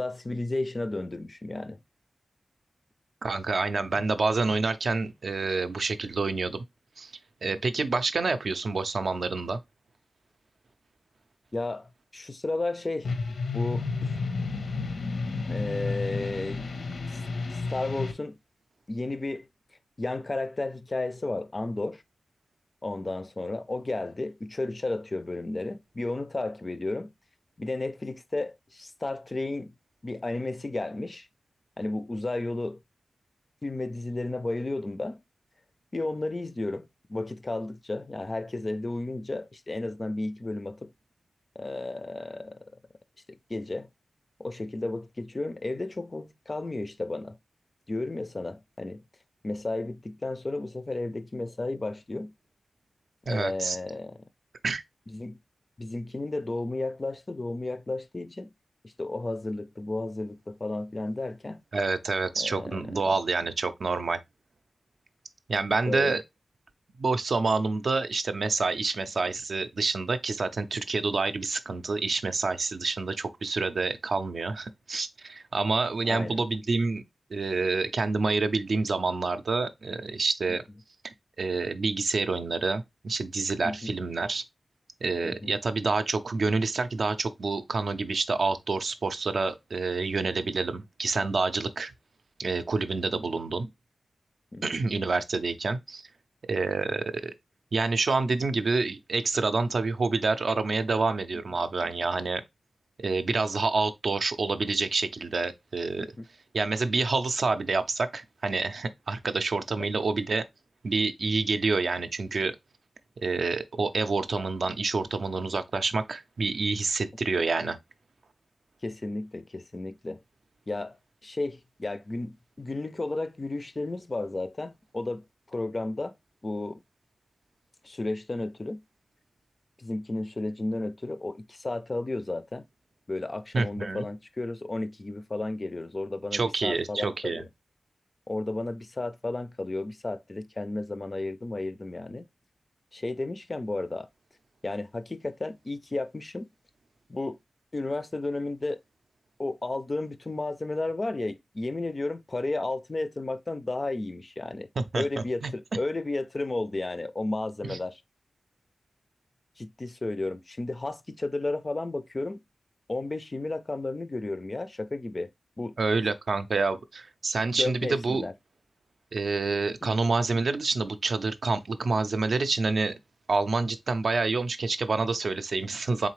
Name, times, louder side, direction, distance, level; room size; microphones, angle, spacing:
voice 1, 0.0-1.8 3.9-4.1 11.5-13.1 13.5-14.1 15.5-16.7 17.7-18.4 18.9-19.5 20.0-22.0 22.8-27.1 27.6-29.7 30.0-31.3 31.8-32.8 33.6-35.2 35.9-40.9 41.6-42.7 43.3-43.9 44.4-47.4 47.9-49.0 49.4-52.3 53.3-54.2 55.1-55.4 55.8-58.5 58.8-61.6 62.4-63.0 65.9-66.2 76.0-76.5 83.6-83.9 85.2-85.6 94.5-94.6 106.0-106.3 118.8-120.2 120.7-121.0 121.2-126.1 126.4-126.8 127.8-128.8 129.8-132.6 133.1-137.5 138.3-142.2 142.9-144.1 144.6-146.5 147.1-147.4 147.7-148.8 149.4-154.7 154.9-158.0 159.6-162.4 162.9-165.3 165.6-165.7 167.5-168.3 169.8-170.0, left 2 dB, 30° left, 0.4 m, -33 dB
voice 2, 3.2-6.6 7.0-7.1 7.4-9.6 53.3-53.8 54.6-54.8 61.7-64.2 65.5-66.2 67.0-77.0 77.3-80.6 81.0-84.4 85.0-91.9 92.4-93.7 94.6-96.0 96.5-97.3 97.7-102.4 103.0-106.1 106.5-110.4 110.8-112.6 113.2-117.8 133.5-134.1 136.3-137.4 154.8-155.0 155.4-155.5 157.6-157.8 165.8-168.2 169.1-172.9 173.3-176.1, right 3 dB, 65° right, 0.5 m, -28 dB
Space Ship Sound, 13.0-18.1, left 4 dB, 85° left, 0.7 m, -31 dB
3.7 x 3.6 x 3.0 m
wide cardioid pair, 115°, 0 cm